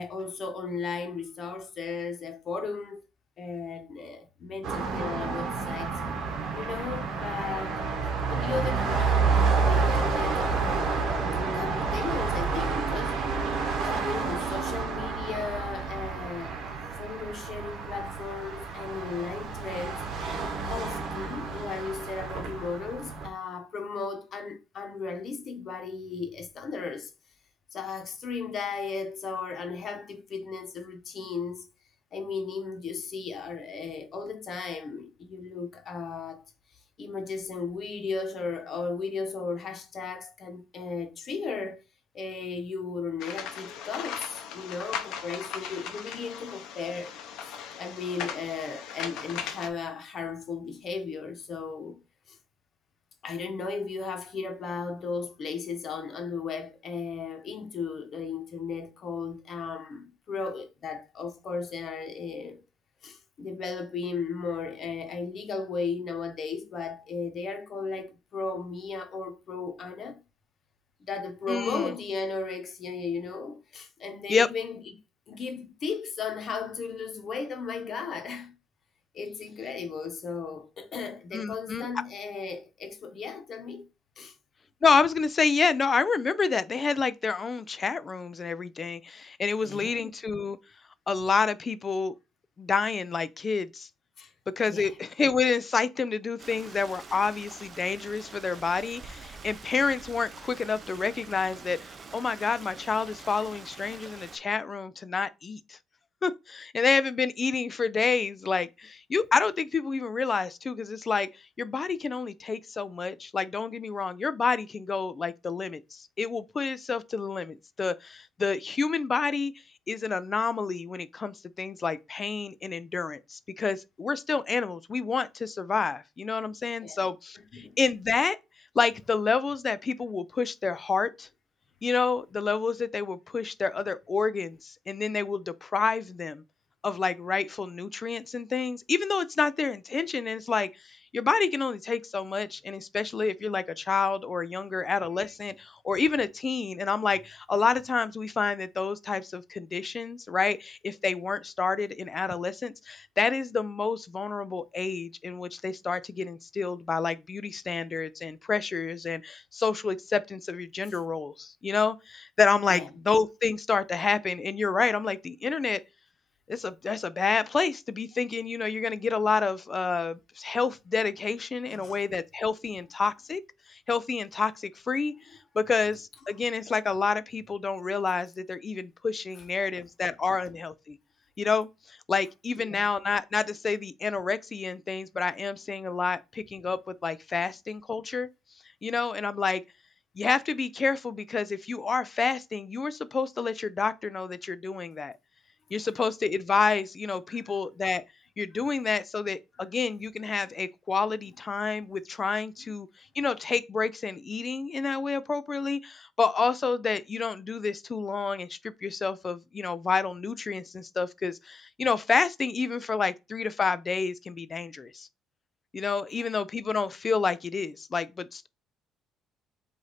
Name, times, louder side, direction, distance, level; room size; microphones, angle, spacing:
voice 1, 0.0-3.0 3.4-6.0 6.5-7.8 8.3-10.9 11.5-13.1 13.8-16.6 17.0-20.1 20.7-27.1 27.7-31.6 32.1-36.4 37.0-41.8 42.1-47.1 47.4-52.0 52.3-52.4 53.2-62.6 63.0-70.2 71.0-75.0 75.3-78.5 79.1-83.9 84.2-84.4 89.6-90.1 94.2-94.3 94.7-95.0 126.8-127.1 127.5-127.8 145.2-145.3 160.9-161.0 162.7-162.9 171.7-172.0 179.6-179.7 180.3-180.4 182.6-182.9 197.3-197.4, left 5 dB, 50° left, 1.0 m, -35 dB
sound 1, 4.6-23.3, right 4 dB, 65° right, 1.1 m, -29 dB
sound 2, 43.2-49.7, left 8 dB, 85° left, 0.7 m, -38 dB
voice 2, 71.5-71.9 74.3-74.5 81.3-81.9 84.8-90.6 91.1-92.1 92.6-93.9 94.6-105.8 106.2-111.3 111.6-119.5 119.9-128.4 128.8-131.3 131.8-136.4 136.8-165.8 166.5-173.4 173.7-175.1 175.6-181.0 181.4-181.7 182.1-188.3 188.8-189.6 190.2-195.1 195.7-198.0 198.4-202.9 203.2-215.1 215.7-218.5, left 5 dB, 35° left, 0.4 m, -29 dB
Stream, 96.4-104.4, right 4 dB, 35° right, 0.7 m, -46 dB
4.9 x 2.6 x 4.1 m
cardioid pair, 110°, 0 cm